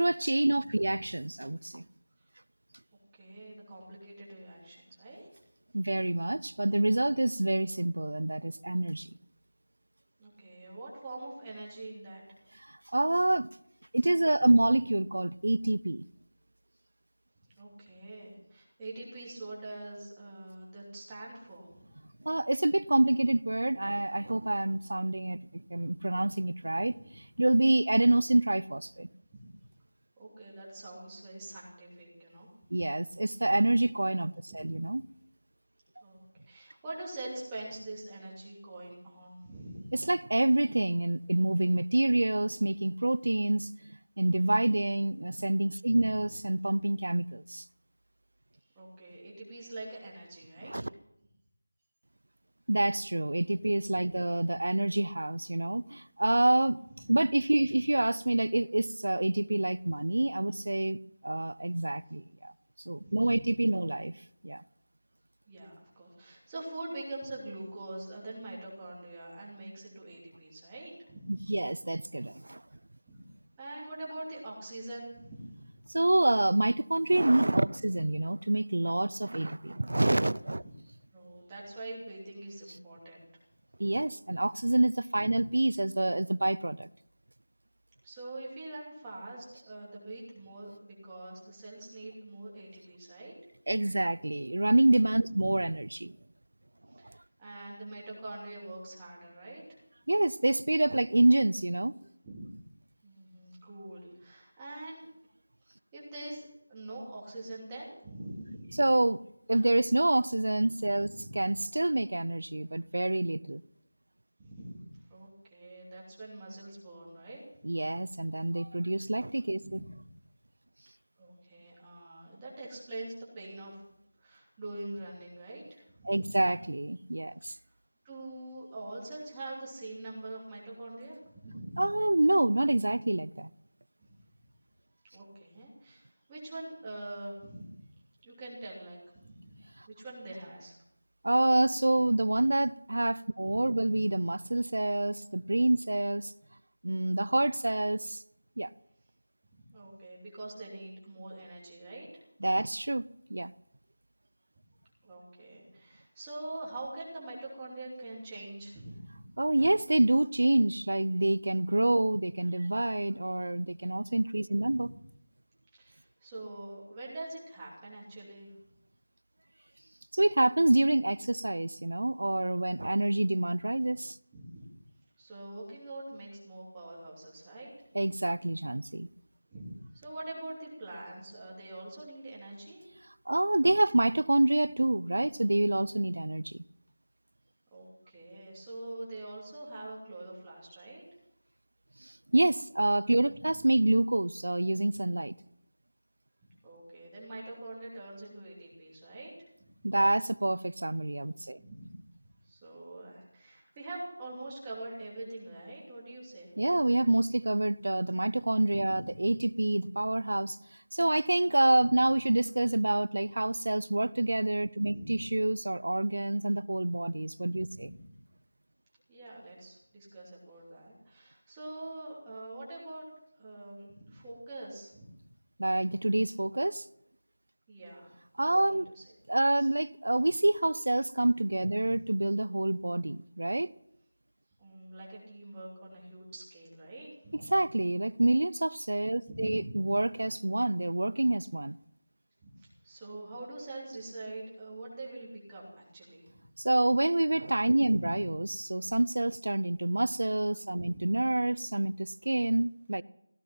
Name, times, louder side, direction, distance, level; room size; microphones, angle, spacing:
voice 1, 0.0-1.9 5.7-9.1 12.7-13.5 13.9-16.0 22.2-25.4 25.7-26.9 27.4-29.1 32.7-35.0 40.1-43.7 44.2-47.6 50.6-50.9 52.7-56.8 57.1-61.0 61.2-62.5 62.8-64.1 64.4-64.6 71.3-72.6 75.9-80.6 83.8-86.9 93.7-96.2 100.1-101.9 108.8-109.2 109.5-111.1 111.3-113.6 117.6-119.8 126.0-127.5 131.8-133.5 141.2-146.3 146.8-148.2 148.6-148.7 152.4-153.5 159.4-164.9 170.1-174.2 177.9-179.1 183.3-186.6 192.0-195.3 199.8-201.6 206.6-210.6 210.9-217.9 225.6-226.8 228.4-228.9 229.3-233.7 237.3-241.8 246.6-253.0, right 1 dB, 75° right, 0.5 m, -27 dB
voice 2, 3.1-5.3 10.2-12.2 14.4-14.5 17.6-21.9 29.3-29.5 30.2-32.5 34.6-34.7 36.0-39.9 45.9-46.2 48.7-50.8 53.9-54.0 57.6-57.7 63.0-63.4 63.8-63.9 65.5-71.4 73.1-73.2 73.6-75.6 80.6-80.7 81.1-83.3 85.2-85.4 88.0-93.3 95.3-95.5 96.9-99.6 102.2-102.5 103.0-105.1 105.9-108.8 111.0-111.3 114.4-117.4 119.6-119.9 121.2-123.8 124.2-126.2 127.5-127.6 128.0-131.8 135.1-137.7 138.2-139.6 140.0-140.8 143.4-144.0 149.7-152.2 155.0-159.3 164.6-164.9 165.8-168.5 174.3-174.7 175.2-177.7 179.5-182.8 187.7-191.0 193.3-193.4 196.6-199.3 201.6-201.9 202.4-206.5 208.9-209.0 214.8-215.1 217.7-218.0 219.1-223.1 223.4-225.1 227.7-228.2 228.6-229.0 229.6-229.7 231.8-231.9 234.6-237.5 239.3-239.6 242.6-246.3 247.8-248.2 250.8-251.1, right 2 dB, 10° right, 2.8 m, -44 dB
17.0 x 15.0 x 5.8 m
figure-of-eight pair, 180°, 0 cm